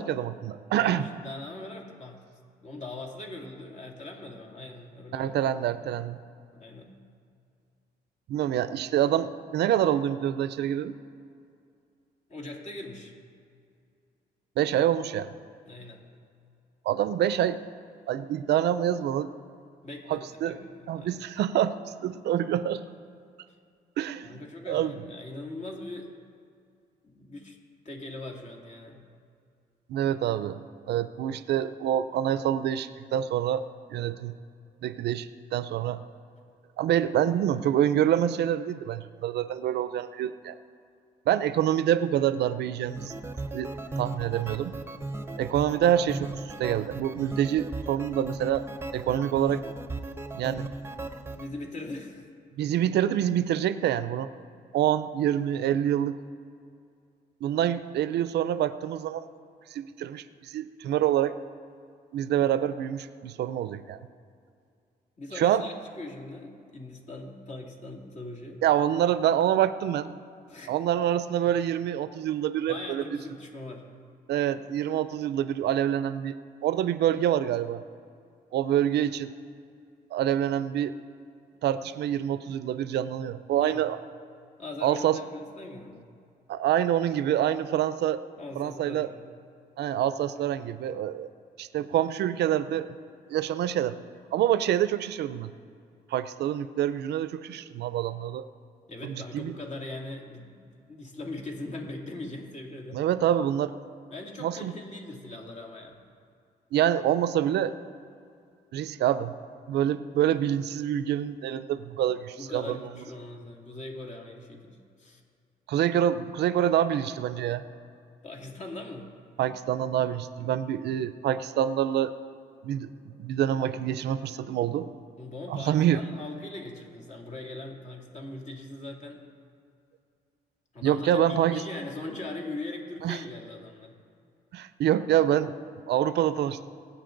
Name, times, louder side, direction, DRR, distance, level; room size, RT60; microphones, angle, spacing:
voice 1, 0.0-1.0 5.1-6.2 8.3-11.0 14.6-15.4 16.9-17.6 18.1-19.3 20.1-20.6 20.9-22.8 24.0-24.4 24.7-24.9 29.9-33.6 33.9-34.3 34.8-36.0 36.8-40.5 41.3-43.1 43.5-44.8 45.4-48.7 48.9-49.6 50.3-50.7 52.6-54.3 54.7-56.2 57.4-59.3 59.7-61.4 62.1-64.0 65.4-65.7 68.6-70.1 70.7-73.0 74.3-76.3 76.6-77.8 78.5-79.3 80.1-81.0 81.6-84.0 84.8-85.2 86.5-88.2 88.6-89.1 89.8-91.3 91.6-92.9 93.3-94.0 94.3-95.5 96.1-98.5 99.0-99.6 102.9-103.7 104.4-104.7 106.7-107.7 108.7-109.3 109.7-112.8 115.7-117.6 119.4-122.1 122.6-122.9 123.2-124.9 125.5-126.0 130.8-131.6 133.0-133.2 134.5-135.5 135.9-136.7, right 11 dB, 80° right, 14 dB, 0.5 m, -26 dB
voice 2, 0.8-2.2 2.6-5.4 6.5-6.9 12.3-13.1 15.6-16.0 19.8-21.2 24.2-26.1 27.0-27.6 27.8-29.0 51.4-52.3 65.2-68.7 70.5-70.8 71.4-71.5 72.7-73.8 83.5-83.9 84.6-86.0 88.4-89.2 98.9-103.0 104.1-106.0 112.4-115.2 118.2-119.1 125.2-129.2 130.7-133.9, left 2 dB, 45° left, 0 dB, 2.7 m, -40 dB
sound 1, 42.8-51.5, right 2 dB, 15° right, 0.8 m, -37 dB
21.5 x 9.1 x 3.9 m, 2.4 s
cardioid pair, 85°, 17 cm